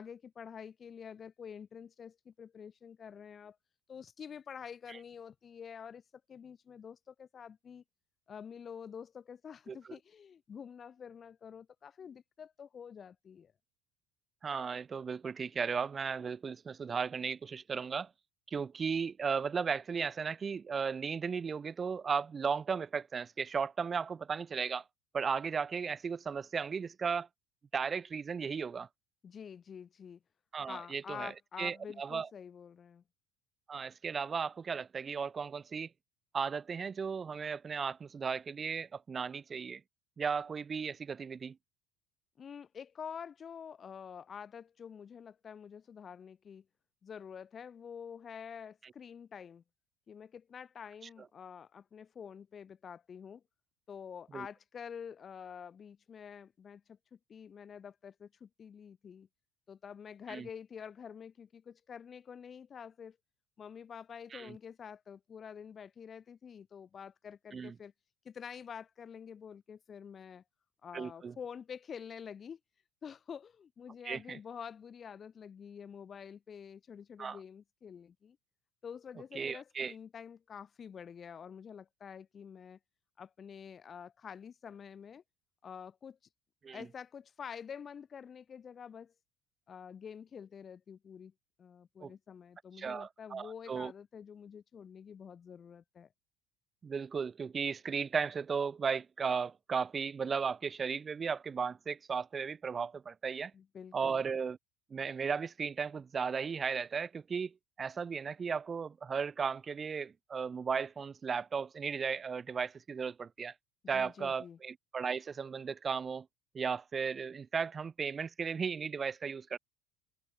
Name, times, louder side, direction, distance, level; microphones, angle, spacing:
voice 1, 0.0-3.6 3.9-7.8 8.3-13.5 29.2-30.2 30.7-33.0 42.4-46.6 47.0-49.6 50.1-53.4 53.9-59.3 59.7-63.2 63.6-67.9 68.3-70.4 70.8-72.6 73.0-78.4 78.8-82.8 83.2-85.2 85.6-86.2 86.7-89.1 89.7-91.3 91.6-96.1 103.5-104.2 113.9-114.6, left 7 dB, 35° left, 1.7 m, -48 dB
voice 2, 14.4-18.1 18.5-24.8 25.1-27.3 27.7-28.9 30.5-31.3 31.6-32.3 33.7-35.9 36.3-39.8 40.2-41.6 54.3-54.5 60.3-60.5 64.3-64.6 67.5-67.7 70.9-71.3 74.0-74.4 77.2-77.4 79.4-79.9 86.6-86.9 92.0-92.1 92.8-93.9 96.8-103.5 103.9-104.6 104.9-113.5 113.9-116.3 116.5-119.6, right 6 dB, 25° right, 1.9 m, -35 dB
supercardioid pair, 110°, 0 cm